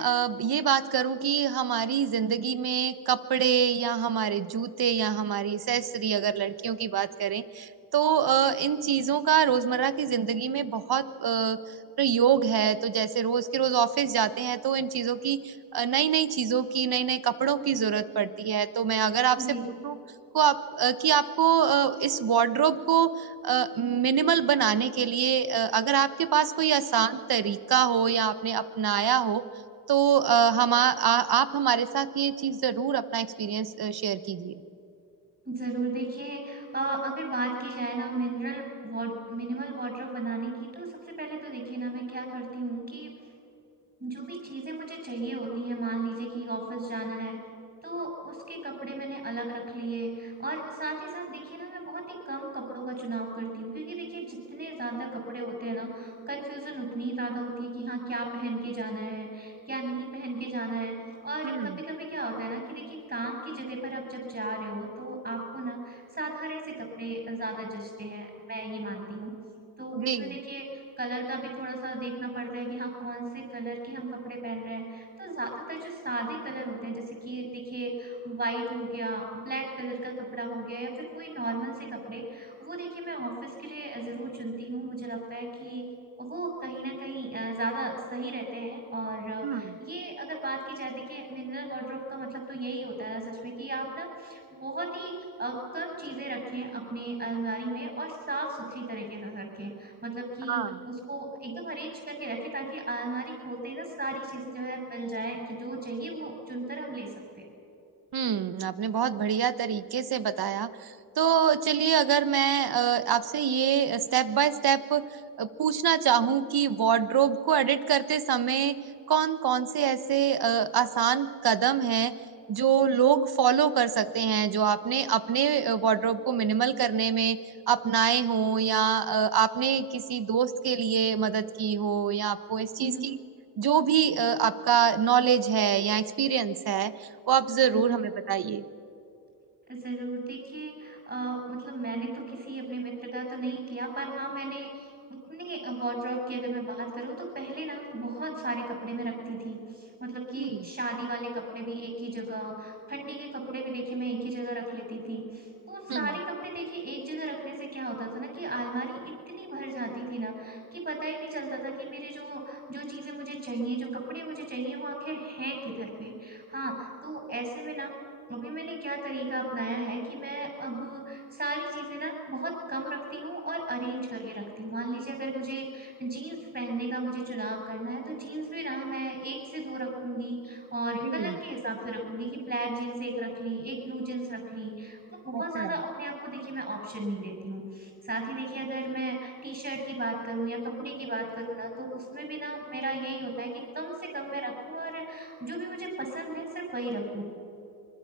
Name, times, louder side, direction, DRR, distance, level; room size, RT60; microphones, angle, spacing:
voice 1, 0.0-19.4 19.8-19.9 20.3-29.4 29.9-34.6 61.4-61.8 70.0-70.4 89.4-89.8 100.5-100.8 108.1-115.0 115.4-118.8 119.1-122.1 122.5-127.4 127.7-133.2 133.6-138.6 150.4-150.7 155.9-156.1 181.0-181.4 185.3-185.7, right 8 dB, 65° right, 14 dB, 1.2 m, -25 dB
voice 2, 35.5-43.1 44.0-47.5 47.8-69.3 69.8-85.9 86.2-107.5 132.8-133.0 137.7-137.9 139.7-144.9 145.3-167.9 168.3-197.2, right 2 dB, 25° right, 3 dB, 7.2 m, -35 dB
26.5 x 21.5 x 7.3 m, 2.7 s
cardioid pair, 60°, 40 cm